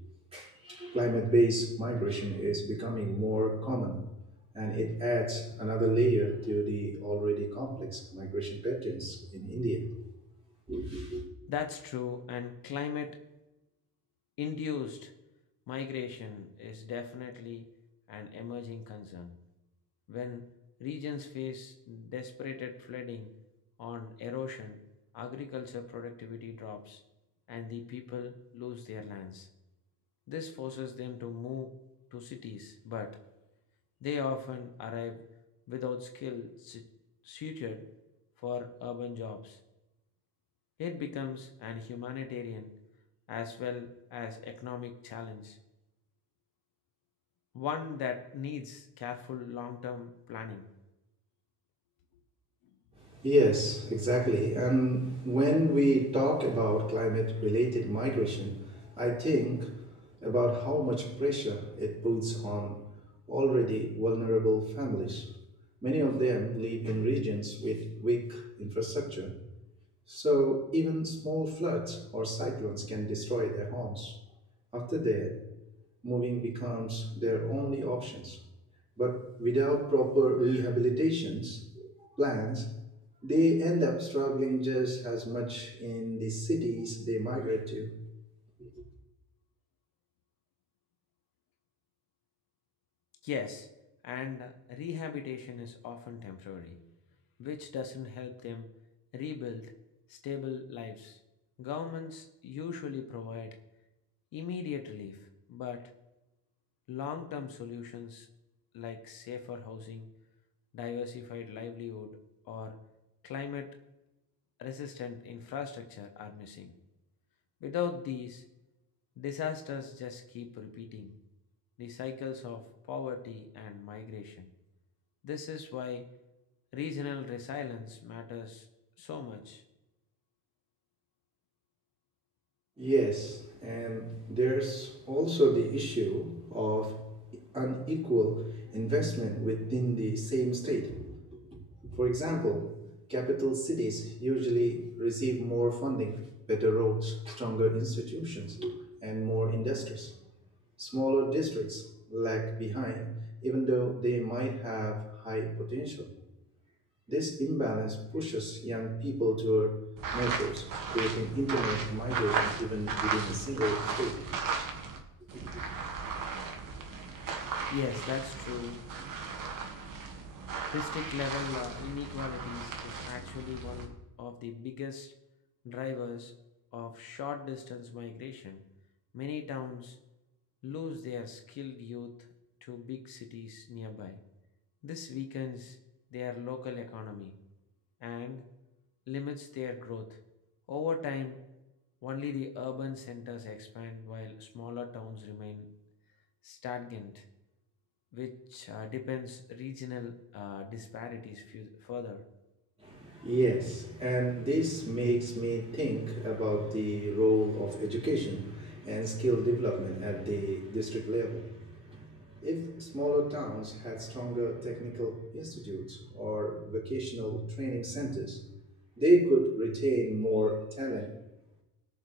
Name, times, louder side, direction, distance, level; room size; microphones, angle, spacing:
voice 1, 0.3-4.1 4.5-9.8 10.7-11.2 53.0-59.9 60.2-62.9 63.3-65.3 65.8-69.4 70.1-74.2 74.7-75.4 76.0-78.4 79.0-82.7 83.2-87.9 88.6-88.7 132.8-137.0 137.3-141.2 141.8-146.2 146.5-150.2 150.8-153.1 153.4-156.1 157.1-159.7 160.1-164.2 165.3-165.6 202.8-218.4 219.0-221.1, right 1 dB, 15° right, 4.4 m, -30 dB
voice 2, 11.5-13.2 14.4-15.1 15.7-17.6 18.1-19.4 20.1-20.5 20.8-23.4 23.8-24.8 25.1-27.0 27.5-29.5 30.3-31.7 32.1-33.2 34.0-35.2 35.7-36.8 37.2-37.9 38.4-39.6 40.8-42.8 43.3-45.6 47.5-50.7 93.2-93.7 94.0-96.8 97.4-98.7 99.1-99.7 100.1-101.2 101.6-103.5 104.3-105.9 106.9-108.3 108.7-110.1 110.7-112.8 113.2-113.7 114.6-116.7 117.6-118.4 119.2-121.2 121.8-124.5 125.2-126.1 126.7-128.7 129.0-129.6 167.4-168.8 170.7-175.1 175.6-176.3 176.7-178.6 179.1-180.0 180.6-182.1 182.6-184.2 184.8-185.8 186.1-187.3 188.0-188.4 189.1-190.2 190.7-191.4 192.0-195.7 196.4-197.2 198.1-202.2, left 7 dB, 65° left, 1.2 m, -39 dB
sound 1, 160.0-165.0 165.3-173.9, right 5 dB, 55° right, 2.1 m, -36 dB
18.5 x 6.9 x 3.4 m
cardioid pair, 115°, 39 cm